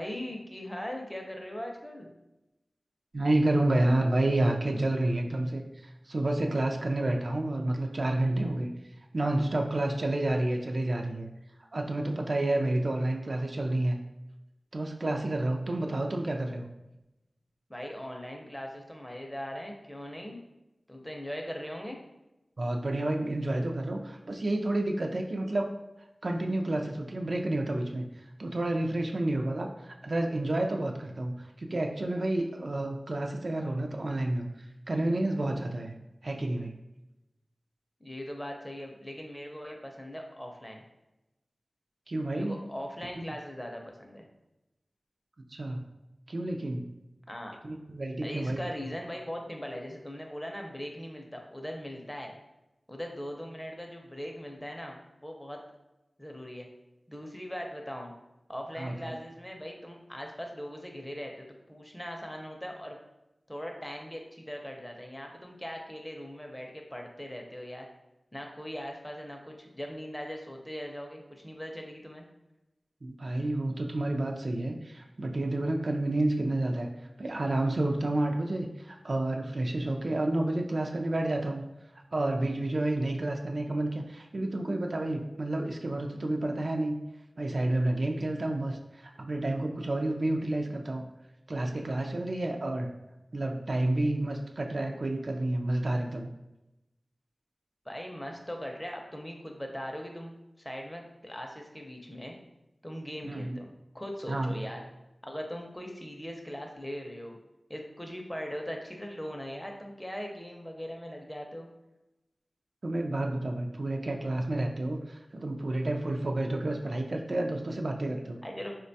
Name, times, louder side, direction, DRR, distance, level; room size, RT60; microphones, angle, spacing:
voice 1, 0.0-2.1 17.7-20.4 20.9-22.0 38.0-40.8 42.3-44.3 47.3-47.5 48.2-52.3 52.9-55.6 56.2-56.7 57.1-58.1 58.5-63.0 63.5-67.9 68.3-72.2 97.9-100.3 100.6-102.4 102.8-103.7 103.9-104.8 105.2-107.4 107.7-111.7 118.4-118.8, equal, 10° left, 2 dB, 0.5 m, -40 dB
voice 2, 3.1-8.7 9.1-11.3 11.7-14.0 14.7-16.7 22.6-25.7 26.2-28.0 28.4-34.5 34.9-35.9 36.2-36.8 42.1-42.6 43.1-43.2 45.5-45.8 46.3-46.8 47.6-48.6 58.8-59.1 73.0-76.9 77.2-81.6 82.1-86.9 87.4-91.1 91.5-92.9 93.3-96.3 103.3-103.6 104.3-104.5 112.8-118.4, right 1 dB, 65° right, 2 dB, 0.3 m, -30 dB
3.8 x 2.2 x 2.6 m, 0.95 s
wide cardioid pair, 60°, 0 cm